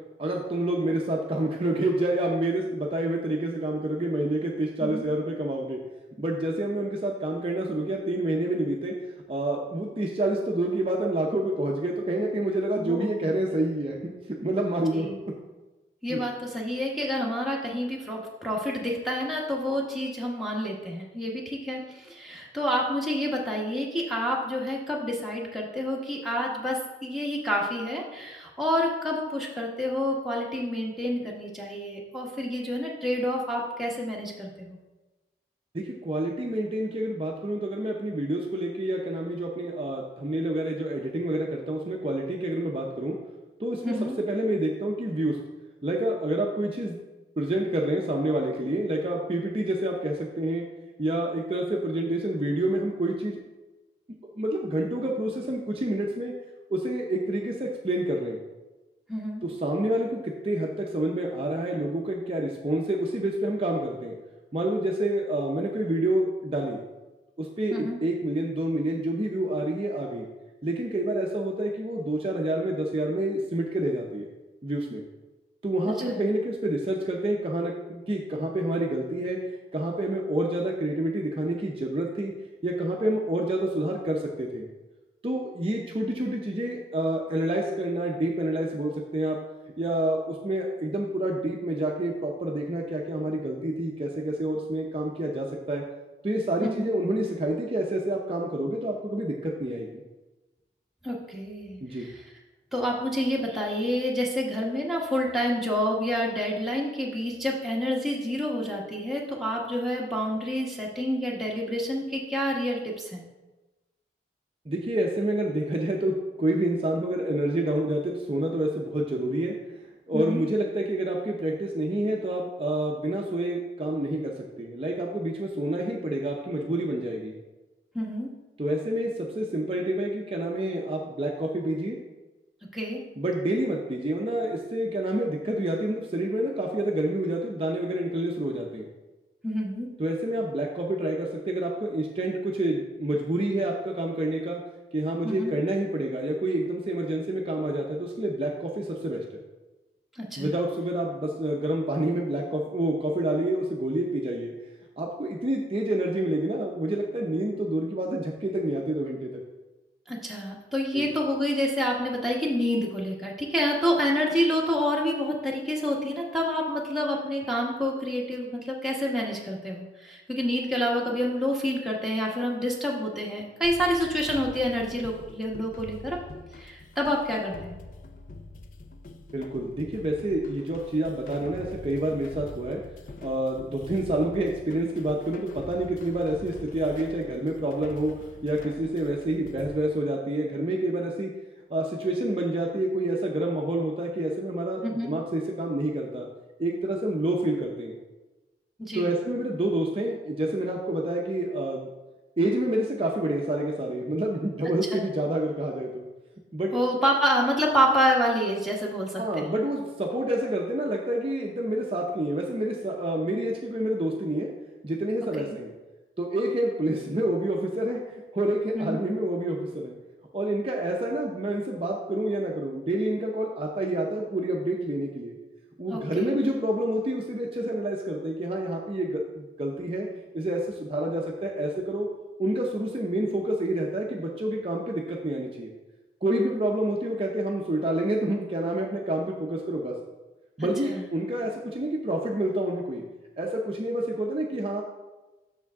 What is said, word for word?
अगर तुम लोग मेरे साथ काम करोगे ज या मेरे बताए हुए तरीके से काम करोगे, महीने के तीस चालीस हज़ार रुपए कमाओगे। बट जैसे हमने उनके साथ काम करना शुरू किया, तीन महीने भी नहीं बीते, अ, वो तीस चालीस तो दूर की बात है, हम लाखों पे पहुँच गए। तो कहीं न कहीं मुझे लगा जो भी ये कह रहे हैं सही है। मतलब मान लो। जी। ये जी, बात तो सही है कि अगर हमारा कहीं भी प्रॉ प्रॉफ़िट दिखता है ना, तो वो चीज़ हम मान लेते हैं, ये भी ठीक है। तो आप मुझे ये बताइए कि आप जो है कब डिसाइड करते हो कि आज बस ये ही काफ़ी है, और कब पुश करते हो क्वालिटी मेंटेन करनी चाहिए, और फिर ये जो है ना ट्रेड ऑफ आप कैसे मैनेज करते हो? देखिए क्वालिटी मेंटेन की अगर बात करूँ तो अगर मैं अपनी वीडियोज़ को लेके या क्या नाम है जो अपनी अ, थंबनेल वगैरह जो एडिटिंग वगैरह करता हूँ उसमें क्वालिटी की अगर मैं बात करूँ, तो इसमें हुँ, सबसे हुँ। पहले मैं ये देखता हूँ कि व्यूज़, लाइक अगर आप कोई चीज़ प्रेज़ेंट कर रहे हैं सामने वाले के लिए, लाइक आप पीपीटी जैसे आप कह सकते हैं, या एक तरह से प्रेजेंटेशन वीडियो में हम कोई चीज़, मतलब घंटों का प्रोसेस हम कुछ ही मिनट्स में उसे एक तरीके से एक्सप्लेन कर रहे हैं। हुँ, तो हुँ। सामने वाले को कितनी हद तक समझ में आ रहा है, लोगों का क्या रिस्पॉन्स है, उसी बेस पे हम काम करते हैं। मान लो जैसे अ, मैंने कोई वीडियो डाली, उस पे हुँ, हुँ। एक मिलियन दो मिलियन जो भी व्यू आ रही है, आ गई। लेकिन कई बार ऐसा होता है कि वो दो चार हज़ार में, दस हज़ार में सिमट के रह जाती है व्यूज़ में। तो वहाँ पे अच्छा। हम कहीं न कहीं उसपे रिसर्च करते हैं, कहाँ न कि कहाँ पे हमारी गलती है, कहाँ पे हमें और ज़्यादा क्रिएटिविटी दिखाने की ज़रूरत थी, या कहाँ पे हम और ज़्यादा सुधार कर सकते थे। तो ये छोटी-छोटी चीज़ें अ, एनालाइज़ करना, डीप एनालाइज़ बोल सकते हैं आप, या उसमें एकदम पूरा डीप में जाके प्रॉपर देखना क्या-क्या हमारी गलती थी, कैसे-कैसे और उसमें काम किया जा सकता है। तो ये सारी हुँ, चीज़ें हुँ। उन्होंने सिखाई थी कि ऐसे-ऐसे आप काम करोगे तो आपको कभी दिक्कत नहीं आएगी। ओके। जी। तो आप मुझे ये बताइए, जैसे घर में ना फुल टाइम जॉब या डेडलाइन के बीच जब एनर्जी ज़ीरो हो जाती है, तो आप जो है बाउंड्री सेटिंग या डेलिब्रेशन के क्या रियल टिप्स हैं? देखिए, ऐसे में अगर देखा जाए तो कोई भी इंसान को अगर एनर्जी डाउन हो जाती है तो सोना तो वैसे बहुत ज़रूरी है। हुँ, और मुझे हुँ। लगता है कि अगर आपकी प्रैक्टिस नहीं है तो आप अ, बिना सोए काम नहीं कर सकते। लाइक आपको बीच में सोना ही पड़ेगा, आपकी मजबूरी बन जाएगी। हुँ, हुँ। तो ऐसे में सबसे सिंपल टिप है कि क्या नाम है, आप ब्लैक कॉफ़ी पीजिए, ओके। बट डेली मत पीजिए, वरना इससे क्या नाम है दिक्कत हो जाती है, मतलब शरीर में ना काफ़ी ज़्यादा गर्मी हो जाती है, दाने वगैरह निकलने शुरू हो जाते हैं। हुँ, हुँ। तो ऐसे में आप ब्लैक कॉफ़ी ट्राई कर सकते हैं। अगर आपको इंस्टेंट कुछ मजबूरी है आपका काम करने का, कि हाँ हुँ, मुझे हुँ। करना ही पड़ेगा, या कोई एकदम से इमरजेंसी में काम आ जाता है, तो उसके लिए ब्लैक कॉफ़ी सबसे बेस्ट है। अच्छा। विदाउट शुगर आप बस गर्म पानी में ब्लैक कॉफ़ी वो कॉफ़ी डालिए, उसे घोलिए, पी जाइए। आपको इतनी तेज़ एनर्जी मिलेगी ना, मुझे लगता है नींद तो दूर की बात है, झपकी तक नहीं आती दो घंटे तक। अच्छा, तो ये जी। तो हो गई जैसे आपने बताई कि नींद को लेकर, ठीक है? तो एनर्जी लो तो और भी बहुत तरीके से होती है ना, तब आप मतलब अपने काम को क्रिएटिव मतलब कैसे मैनेज करते हो? क्योंकि नींद के अलावा कभी हम लो फ़ील करते हैं या फिर हम डिस्टर्ब होते हैं, कई सारी सिचुएशन होती है एनर्जी लो ले लो को लेकर, तब आप क्या करते हैं? बिल्कुल, देखिए वैसे ये जो आप चीज़ आप बता रहे हो ना, ऐसे कई बार मेरे साथ हुआ है। अ, दो तीन सालों के एक्सपीरियंस की बात करूँ तो पता नहीं कितनी बार ऐसी स्थिति आ गई है, चाहे घर में प्रॉब्लम हो या किसी से वैसे ही बहस-वहस हो जाती है। घर में ही कई बार ऐसी अ, सिचुएशन बन जाती है, कोई ऐसा गर्म माहौल होता है कि ऐसे में हमारा हुँ, हुँ। दिमाग सही से काम नहीं करता। एक तरह से हम लो फ़ील करते हैं। जी। तो ऐसे में मेरे दो दोस्त हैं, जैसे मैंने आपको बताया कि अ, ऐज में मेरे से काफ़ी बड़े हैं सारे के सारे, मतलब डबल से अच्छा। भी ज़्यादा अगर कहा जाए तो। बट ओह! पापा मतलब पापा वाली एज जैसे बोल सकते हाँ, हैं। बट वो सपोर्ट ऐसे करते हैं ना, लगता है कि एकदम मेरे साथ की है। वैसे मेरे सा अ, मेरी एज के कोई मेरे दोस्त ही नहीं है, जितने हैं सब ओके। ऐसे हैं। तो एक है पुलिस में, वो भी ऑफिसर है, और एक है हुँ, हुँ। आर्मी में, वो भी ऑफिसर है। और इनका ऐसा है ना, मैं इनसे बात करूँ या ना करूँ, डेली इनका कॉल आता ही आता है पूरी अपडेट लेने के लिए। वो घर ओके। में भी जो प्रॉब्लम होती है उसे भी अच्छे से एनालाइज़ करते हैं कि हाँ, यहाँ पे ये ग गलती है, इसे ऐसे सुधारा जा सकता है, ऐसे करो। उनका शुरू से मेन फोकस यही रहता है कि बच्चों के काम पे दिक्कत नहीं आनी चाहिए। कोई भी प्रॉब्लम होती है वो कहते हैं हम सुलटा लेंगे, तुम क्या नाम है अपने काम पे फोकस करो बस। बल्कि अच्छा। उनका ऐसा कुछ नहीं कि प्रॉफिट मिलता हो उन्हें कोई, ऐसा कुछ नहीं है, बस एक होता है ना कि हाँ,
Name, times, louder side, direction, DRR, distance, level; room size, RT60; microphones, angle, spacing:
voice 1, 0.2-5.8 6.2-8.9 9.3-15.1 16.1-16.2 35.7-43.2 43.6-45.4 45.8-47.0 47.4-50.7 51.0-53.4 54.4-56.3 56.7-58.4 59.4-64.1 64.5-66.8 67.4-70.3 70.6-74.3 74.6-75.0 75.6-79.4 79.7-82.3 82.6-84.7 85.2-89.4 89.8-95.8 96.2-100.0 101.8-102.1 114.7-119.5 120.1-127.3 128.6-132.0 133.2-138.9 140.0-144.6 144.9-149.2 150.4-154.5 155.0-159.3 160.9-161.1 179.3-182.8 183.2-188.1 188.4-191.3 191.7-196.3 196.6-198.0 198.9-201.9 202.4-206.1 206.5-206.8 209.2-214.5 214.8-215.7 216.2-220.0 220.3-225.4 225.8-230.1 230.3-232.1 232.4-235.7 236.2-240.0 240.6-243.0 243.4-244.8, right 1 dB, 30° right, 0 dB, 0.6 m, -28 dB
voice 2, 12.8-13.3 14.9-15.1 16.0-34.8 43.8-44.2 59.1-59.4 67.7-68.0 76.0-76.2 96.6-96.9 101.0-102.1 102.7-113.2 120.1-120.4 127.9-128.3 132.7-133.0 139.4-139.9 145.2-145.5 150.1-150.6 160.1-176.2 176.5-177.8 194.8-195.1 198.8-199.1 204.9-205.0 206.7-209.5 215.4-215.6 218.7-219.0 225.9-226.5 236.3-236.6 240.6-241.1, equal, ahead, -3 dB, 1.1 m, -28 dB
sound 1, 173.6-189.7, left 2 dB, 50° left, 0.5 m, -44 dB
7.2 x 6.6 x 3.5 m, 1.1 s
head